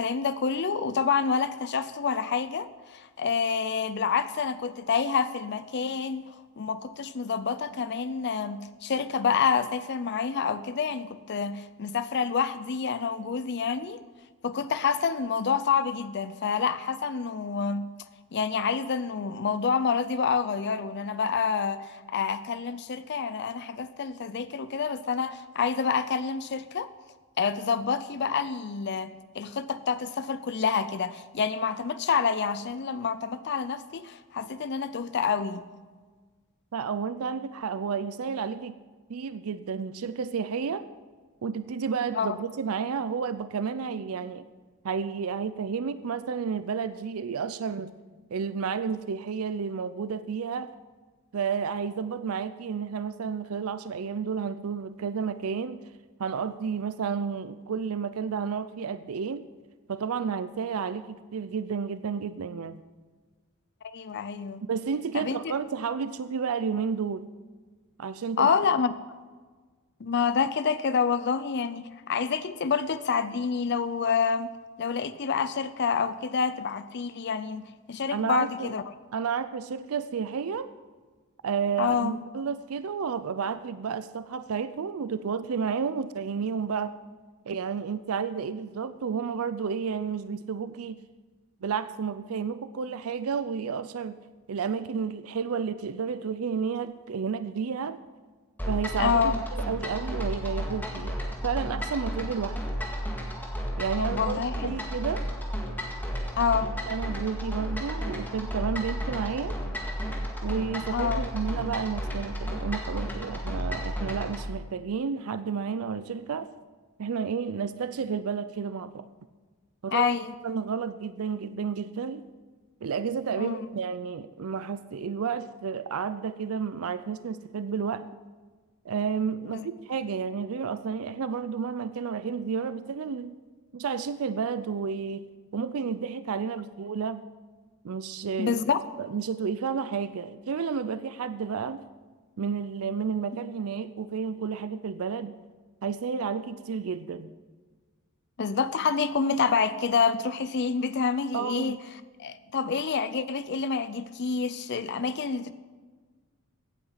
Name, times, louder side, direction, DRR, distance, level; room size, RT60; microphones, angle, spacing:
voice 1, 0.0-6.3 6.6-14.0 14.4-17.8 18.3-26.9 27.4-35.6 42.1-42.4 63.9-64.6 65.1-65.5 68.4-68.9 70.0-74.5 74.8-77.6 77.9-78.8 81.8-82.2 99.0-99.4 104.0-104.7 106.4-106.7 110.9-111.2 119.9-120.3 123.4-123.7 129.5-129.7 138.4-138.8 148.4-151.7 152.2-155.5, left 6 dB, 55° left, 13 dB, 0.5 m, -27 dB
voice 2, 36.7-38.7 39.1-40.9 41.4-44.4 44.8-47.9 48.3-50.7 51.3-55.8 56.2-59.4 59.9-62.8 64.6-67.3 68.0-68.5 78.1-78.8 79.1-80.7 81.4-86.9 87.5-91.0 91.6-94.2 94.5-98.0 98.7-101.2 101.4-102.6 103.8-105.3 106.9-109.6 110.4-116.5 117.0-119.1 119.8-120.2 120.4-122.2 122.8-128.1 128.8-133.4 133.7-135.3 135.5-137.2 137.8-138.6 139.0-141.8 142.4-145.3 145.8-147.3 151.3-151.8, right 6 dB, 85° right, 13 dB, 0.5 m, -31 dB
sound 1, 98.6-114.5, equal, 10° left, 1.9 m, -33 dB
16.0 x 8.7 x 5.6 m, 1.4 s
head